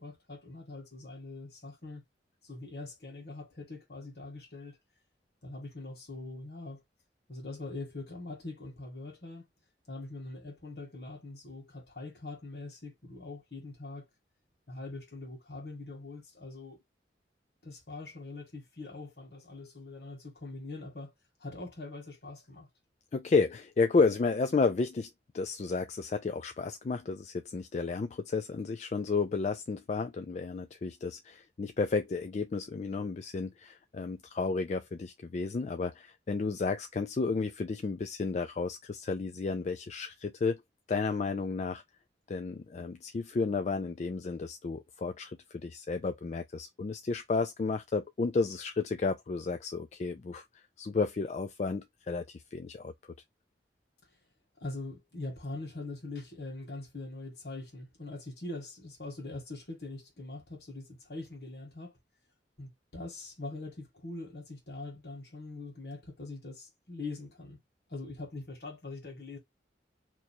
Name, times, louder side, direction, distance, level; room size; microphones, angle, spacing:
voice 1, 0.0-2.0 2.4-4.8 5.4-6.8 7.3-9.5 9.9-14.0 14.7-16.8 17.6-21.1 21.4-22.7 54.6-61.9 62.6-67.6 67.9-69.4, left 2 dB, 60° left, 1.6 m, -43 dB
voice 2, 23.1-25.1 25.3-40.6 40.9-41.8 42.3-45.4 45.6-50.5 50.8-52.9, left 4 dB, 40° left, 0.3 m, -32 dB
3.0 x 2.3 x 4.3 m
head